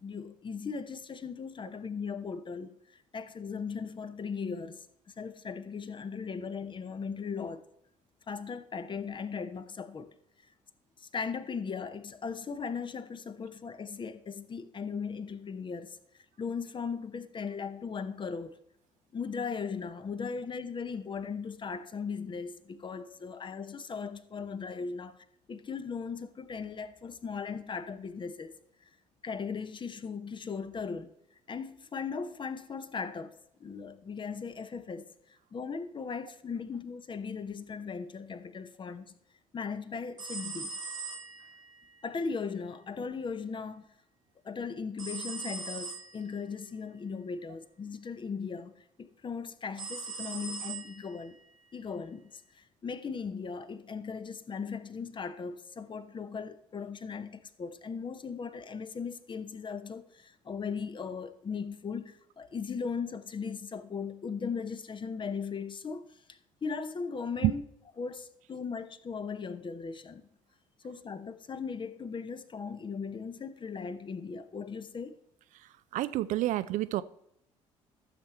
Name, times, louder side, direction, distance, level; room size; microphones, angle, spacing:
voice 1, 0.0-4.9 5.2-7.6 8.3-10.1 11.0-16.0 16.4-18.6 19.1-25.2 25.5-28.5 28.8-28.9 29.2-31.1 31.5-35.1 35.5-39.1 39.5-40.7 42.0-43.8 44.4-51.4 51.7-67.6 68.0-70.3 70.8-75.2, left 5 dB, 30° left, 0.8 m, -38 dB
sound 1, 40.2-41.8 45.0-46.2 49.8-51.1, right 4 dB, 85° right, 0.9 m, -40 dB
voice 2, 75.9-77.0, right 15 dB, 50° right, 0.4 m, -28 dB
13.0 x 6.8 x 4.4 m
figure-of-eight pair, 50°, 17 cm